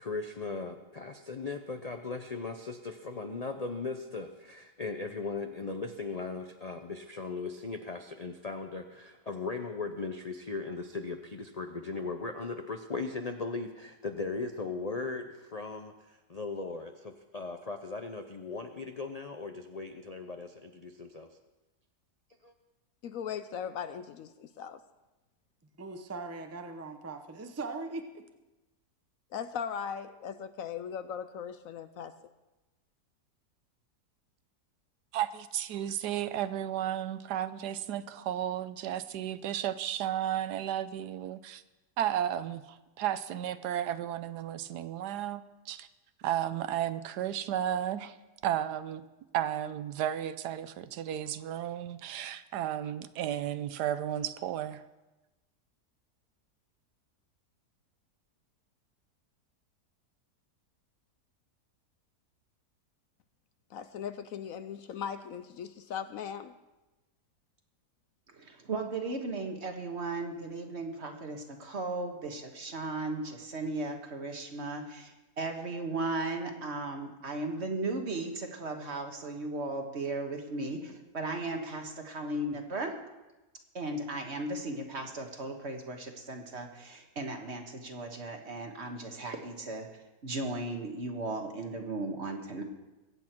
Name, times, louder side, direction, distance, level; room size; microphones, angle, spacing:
voice 1, 0.0-21.3 22.4-22.5, left 4 dB, 45° left, 0.5 m, -38 dB
voice 2, 23.0-24.8 29.3-32.1 63.7-66.5, left 8 dB, 65° left, 0.9 m, -38 dB
voice 3, 25.8-28.2, right 3 dB, 15° right, 0.5 m, -40 dB
voice 4, 35.1-41.6 42.0-45.9 46.2-48.1 48.4-49.0 49.3-54.8, right 11 dB, 85° right, 1.2 m, -33 dB
voice 5, 68.4-83.0 83.7-89.9 90.2-92.6, right 2 dB, 45° right, 1.6 m, -36 dB
22.5 x 8.5 x 4.5 m
omnidirectional pair, 1.7 m